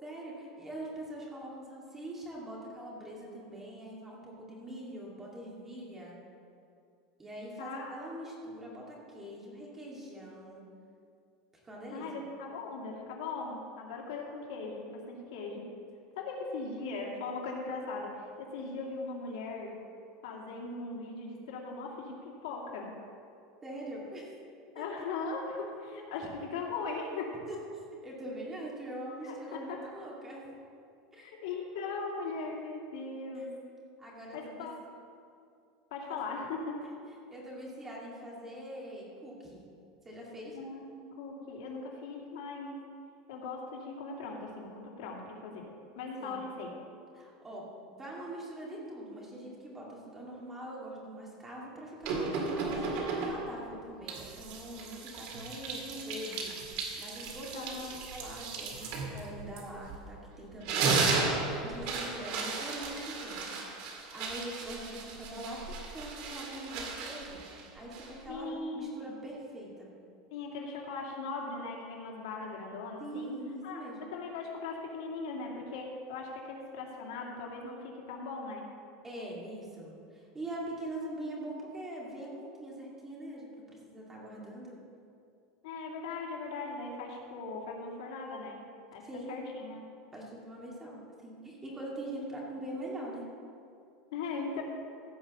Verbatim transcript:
Sério? E as pessoas colocam salsicha, bota calabresa também, aí vai um pouco de milho, bota ervilha. E aí faz aquela mistura, bota queijo, requeijão. Fica uma Ai, delícia. deve ficar bom, deve ficar bom. Adoro coisa com queijo, bastante queijo. Sabe que esses dias, fala uma coisa engraçada. Esses dias eu vi uma mulher fazendo um vídeo de estrogonofe de pipoca. Sério? Aham, acho que fica ruim. Eu também acho, é uma mistura muito louca. Então, mulher, meu Deus. Agora eu Mas tô, pode, vici- pode falar. eu tô viciada em fazer cookie. Você já fez? Hum, cookie, eu nunca fiz, mas eu gosto de comer pronto, assim, tudo pronto pra fazer. Mas fala a Sim. receita. Ó, vai uma mistura de tudo, mas tem gente que bota açúcar normal, eu gosto do mascavo pra ficar saudável também. Então não ficar tão verde. Mas eu vou botar uma chocolate, a gente pode dar lá, tá? Que tem também. Não sei se é Aí eu gosto de chocolate, porque o chocolate é gostoso. Aí fica aquela Sim, mistura perfeita. sim, aquele chocolate nobre, né, que vem umas barras grandonas, assim. Sim, isso Ah, eu mesmo. também gosto de comprar as pequenininhas, né, porque eu acho que aqueles fracionados talvez não fique tão bom, né? É, isso. E a pequena também é bom porque vem a continha certinha, né? A gente não precisa estar guardando. É, é verdade, é verdade. Daí faz, tipo, faz uma fornada, né? Aí fica Sim, certinho. faz tudo de uma vez só. Sim. E quando tem gente pra comer é melhor, né? É, então,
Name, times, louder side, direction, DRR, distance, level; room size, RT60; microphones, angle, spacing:
voice 1, 0.0-6.2 7.2-10.6 11.6-12.0 23.6-24.3 24.8-25.0 25.9-26.0 27.5-27.6 28.0-30.4 31.1-31.3 33.3-33.4 34.0-34.7 37.1-39.6 40.0-40.6 46.2-46.4 47.1-47.6 47.9-52.9 53.3-61.1 61.5-63.8 64.1-67.4 67.7-69.9 73.0-74.0 79.0-84.8 89.0-89.4 90.1-93.3, right 1 dB, 10° right, -4 dB, 2.3 m, -43 dB
voice 2, 7.6-7.9 11.9-15.7 16.2-19.7 20.2-22.9 24.7-27.4 29.2-29.8 31.2-33.5 34.3-34.7 35.9-36.8 40.5-42.8 43.3-45.7 46.0-46.7 57.5-58.0 68.3-69.2 70.3-73.3 73.6-78.7 85.6-88.6 88.9-89.8 94.1-94.6, left 3 dB, 85° left, -1 dB, 2.4 m, -39 dB
sound 1, 52.0-53.6 54.1-60.1 60.5-68.3, right 4 dB, 55° right, 2.1 m, -35 dB
15.5 x 5.4 x 7.0 m, 2.4 s
supercardioid pair, 165°, 3 cm